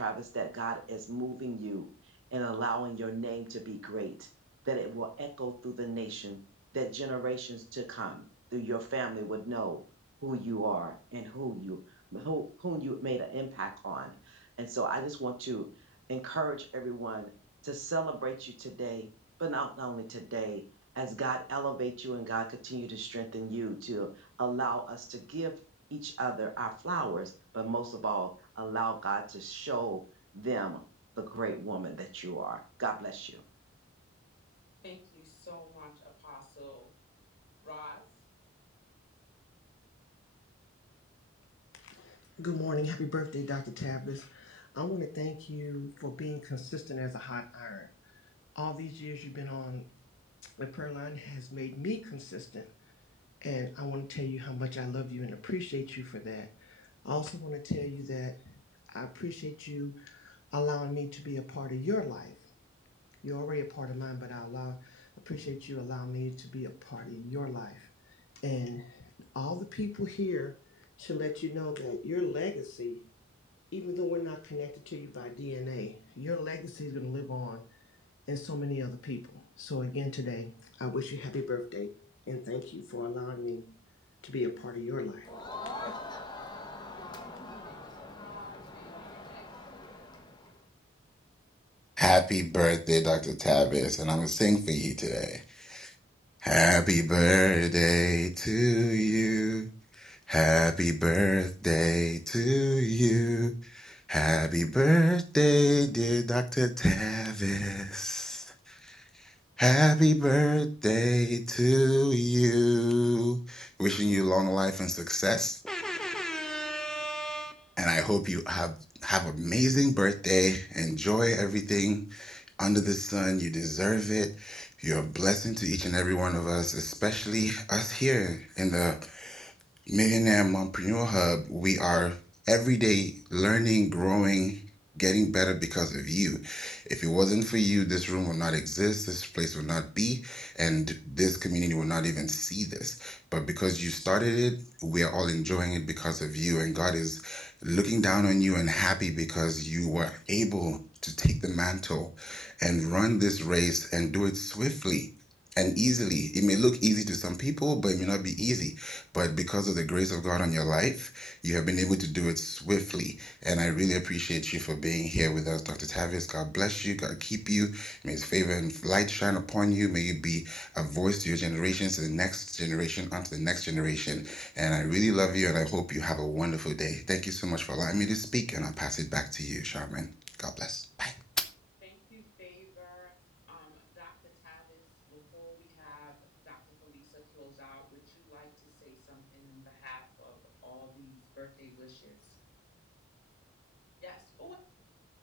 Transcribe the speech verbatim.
Travis, that God is moving you and allowing your name to be great, that it will echo through the nation, that generations to come through your family would know who you are and who you, who, whom you made an impact on. And so I just want to encourage everyone to celebrate you today, but not only today, as God elevates you and God continue to strengthen you, to allow us to give each other our flowers, but most of all, allow God to show them the great woman that you are. God bless you. Thank you so much, Apostle Roz. Good morning. Happy birthday, Doctor Tavis. I want to thank you for being consistent as a hot iron. All these years you've been on the prayer line has made me consistent, and I want to tell you how much I love you and appreciate you for that. I also want to tell you that I appreciate you allowing me to be a part of your life. You're already a part of mine, but I allow, appreciate you allowing me to be a part of your life. And all the people here should let you know that your legacy, even though we're not connected to you by D N A, your legacy is going to live on in so many other people. So again today, I wish you happy birthday and thank you for allowing me to be a part of your life. Happy birthday, Doctor Tavis, and I'm going to sing for you today. Happy birthday to you. Happy birthday to you. Happy birthday, dear Doctor Tavis. Happy birthday to you. Wishing you long life and success. And I hope you have have an amazing birthday. Enjoy everything under the sun. You deserve it. You're a blessing to each and every one of us, especially us here in the Millionaire Mompreneur Hub. We are every day learning, growing, getting better because of you. If it wasn't for you, this room would not exist, this place would not be, and this community would not even see this. But because you started it, we are all enjoying it because of you, and God is looking down on you and happy because you were able to take the mantle and run this race and do it swiftly and easily. It may look easy to some people, but it may not be easy. But because of the grace of God on your life, you have been able to do it swiftly. And I really appreciate you for being here with us, Doctor Tavis. God bless you. God keep you. May his favor and light shine upon you. May you be a voice to your generations, to the next generation, onto the next generation. And I really love you, and I hope you have a wonderful day. Thank you so much for allowing me to speak, and I'll pass it back to you, Charmin. God bless. Bye. Birthday wishes. Yes. Oh,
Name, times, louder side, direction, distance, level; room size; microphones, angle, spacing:
voice 1, 0.0-1.9 2.3-4.3 4.6-6.4 6.7-8.3 8.5-9.8 10.2-11.8 12.1-15.7 16.1-17.3 17.6-19.1 19.4-20.6 20.9-25.5 25.9-28.3 28.6-30.0 30.3-30.8 31.2-33.4, right 3 dB, 80° right, 1.2 m, -35 dB
voice 2, 34.8-36.9 37.6-38.1 87.6-89.5 181.8-183.1 183.5-192.2 194.0-194.5, left 2 dB, 55° left, 2.9 m, -51 dB
voice 3, 41.7-47.9 48.5-49.8 50.4-52.7 53.4-58.6 58.9-62.5 63.2-68.2 68.4-73.1 73.7-77.8 78.3-81.9 82.3-83.8 84.2-85.3, left 3 dB, 75° left, 0.8 m, -37 dB
Crowd, 85.2-90.6, left 2 dB, 20° left, 1.2 m, -43 dB
voice 4, 92.0-95.9 96.4-99.7 100.0-109.3 109.6-118.7 119.0-129.5 129.9-132.2 132.4-134.6 134.9-155.1 155.6-180.1 180.4-181.1, equal, 5° left, 0.9 m, -28 dB
7.3 x 6.8 x 5.9 m
head